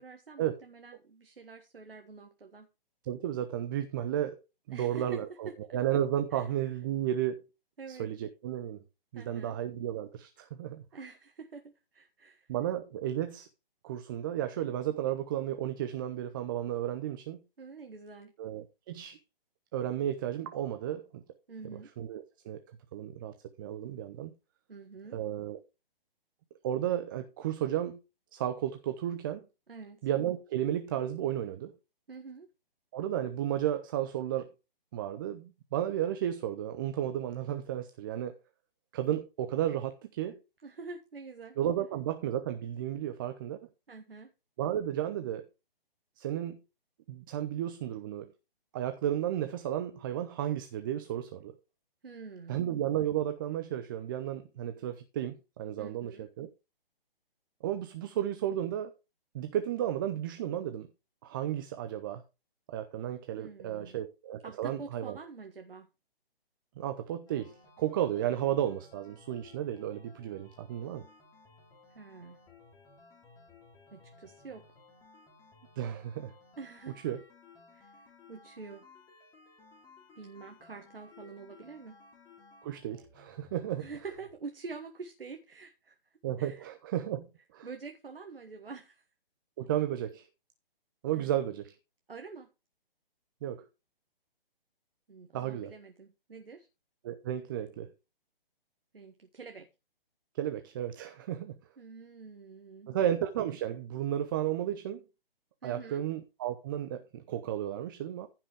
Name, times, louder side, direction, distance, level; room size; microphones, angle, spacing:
voice 1, 0.0-2.7 4.7-5.8 6.3-6.5 7.8-8.1 9.2-9.6 10.9-12.5 17.6-18.3 21.5-21.9 24.7-25.2 29.7-30.0 32.1-32.5 40.6-41.6 43.9-44.3 52.0-52.6 55.8-56.3 63.4-64.0 64.4-65.9 71.9-72.4 73.9-74.6 76.6-77.1 77.7-77.9 78.3-78.9 80.2-82.0 83.8-86.0 86.4-86.7 87.6-89.0 91.1-91.3 92.1-92.5 95.1-96.7 98.9-99.7 101.8-102.9 105.6-106.0, right 4 dB, 75° right, 1.6 m, -46 dB
voice 2, 3.0-4.4 4.7-7.4 7.9-8.8 9.1-10.8 12.5-13.5 13.8-17.4 18.4-19.2 19.7-21.2 22.0-22.6 22.9-24.4 25.1-25.6 26.6-28.0 28.3-29.4 30.0-31.7 32.9-34.5 34.9-38.4 38.9-40.4 41.6-43.6 44.6-45.5 46.2-46.6 47.1-48.3 48.7-51.6 52.5-56.5 57.6-58.9 59.3-60.9 61.2-62.2 62.7-65.2 66.8-71.0 75.8-76.3 77.0-77.2 82.6-83.9 86.2-87.3 87.5-87.7 89.6-90.3 91.0-91.8 93.4-93.6 95.3-95.7 97.0-97.9 100.3-101.6 102.9-105.0 105.6-108.3, right 11 dB, 20° right, 0.6 m, -33 dB
sound 1, 67.3-84.3, left 4 dB, 10° left, 3.4 m, -58 dB
15.0 x 5.8 x 3.5 m
figure-of-eight pair, 135°, 29 cm